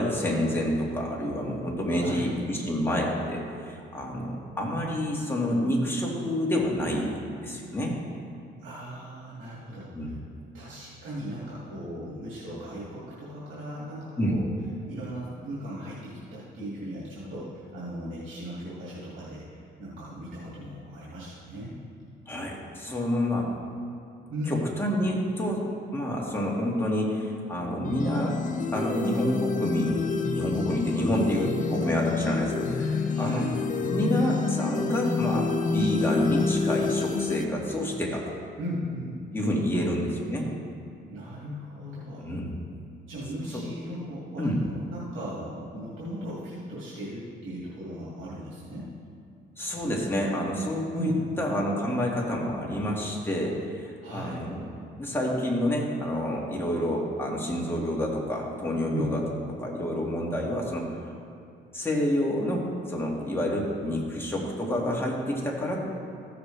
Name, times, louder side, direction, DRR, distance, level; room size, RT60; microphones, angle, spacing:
voice 1, 0.0-7.9 9.9-10.1 14.2-14.3 22.3-23.5 24.5-25.7 25.9-30.0 30.3-33.5 33.9-38.2 39.3-40.5 42.2-42.5 43.5-43.6 44.4-44.6 49.6-54.7 55.0-59.2 59.6-60.8 61.7-65.9, equal, 10° left, -3 dB, 2.1 m, -28 dB
voice 2, 1.9-2.4 8.6-10.2 10.5-14.5 14.9-21.8 24.3-24.7 33.1-33.5 38.6-39.1 39.7-39.8 41.1-42.3 43.1-48.9 50.9-51.2 54.0-54.4 58.9-59.2, equal, 80° right, -8 dB, 2.4 m, -37 dB
sound 1, 27.8-37.4, left 4 dB, 40° left, 0.6 m, -28 dB
14.5 x 6.7 x 3.4 m, 2.4 s
cardioid pair, 90°, 20 cm